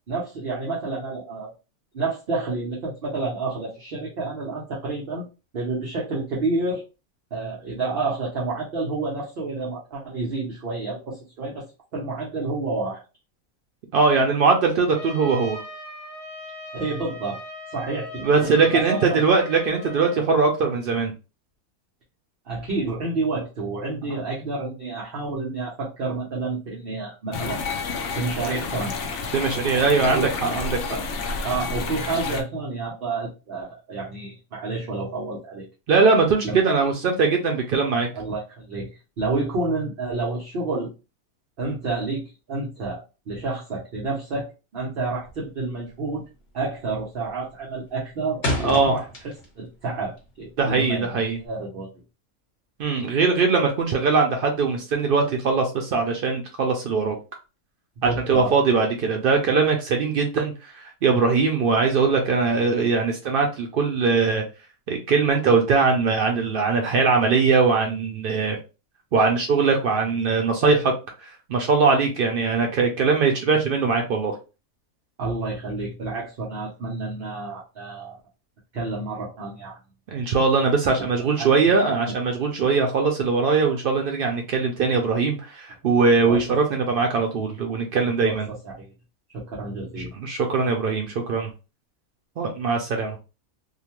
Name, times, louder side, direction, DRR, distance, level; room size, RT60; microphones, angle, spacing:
voice 1, 0.1-1.5 1.9-5.2 5.5-6.8 7.3-11.6 11.9-13.0 16.7-17.4 17.7-19.2 22.5-27.7 28.1-28.9 29.9-30.3 31.4-35.7 36.4-36.6 38.1-38.9 39.2-40.9 41.6-46.2 46.5-49.1 49.6-51.9 58.0-58.5 75.2-78.2 78.7-79.8 81.4-81.6 86.3-86.4 88.2-88.9 89.3-90.1, right 3 dB, 50° right, -4 dB, 0.8 m, -29 dB
voice 2, 13.9-15.6 18.2-21.1 29.3-30.9 35.9-38.1 48.6-48.9 50.6-51.4 52.8-57.2 58.0-64.4 64.9-68.6 69.1-70.9 71.2-74.3 80.1-88.5 90.1-91.5 92.4-93.2, right 4 dB, 90° right, 2 dB, 0.4 m, -21 dB
Trumpet, 14.9-20.2, left 1 dB, 5° right, 1.0 m, -39 dB
sound 1, 27.3-32.4, left 4 dB, 65° left, 0.8 m, -30 dB
sound 2, 45.2-45.6 45.9-46.2 46.6-47.0 47.3-49.7 50.0-51.5, left 1 dB, 50° left, 1.2 m, -30 dB
2.7 x 2.1 x 2.9 m, 0.30 s
omnidirectional pair, 1.5 m